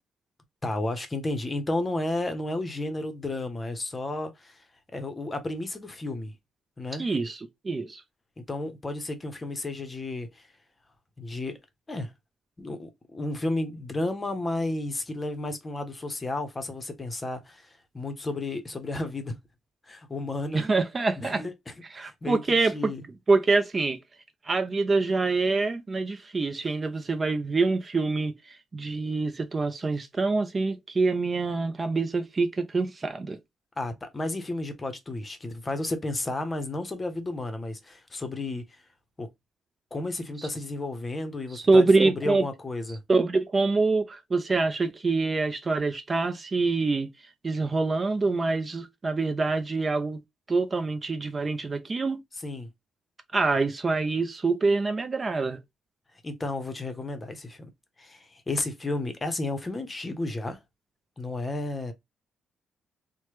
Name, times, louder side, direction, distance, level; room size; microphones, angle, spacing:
voice 1, 0.6-4.6 4.9-6.3 6.8-7.1 8.4-10.5 11.2-11.6 11.9-12.1 12.6-19.3 19.9-20.7 21.2-21.7 22.0-22.4 22.7-23.0 33.8-38.6 39.2-39.3 39.9-43.0 52.4-52.7 56.2-57.7 58.0-60.6 61.2-61.9, left 2 dB, 25° left, 0.8 m, -32 dB
voice 2, 7.0-8.0 20.5-21.4 21.9-22.9 23.3-24.0 24.4-33.4 40.4-40.5 41.5-42.5 43.1-47.1 47.4-50.2 50.5-52.2 53.3-55.6, right 3 dB, 30° right, 0.5 m, -25 dB
3.1 x 2.1 x 3.0 m
cardioid pair, 90°, 0 cm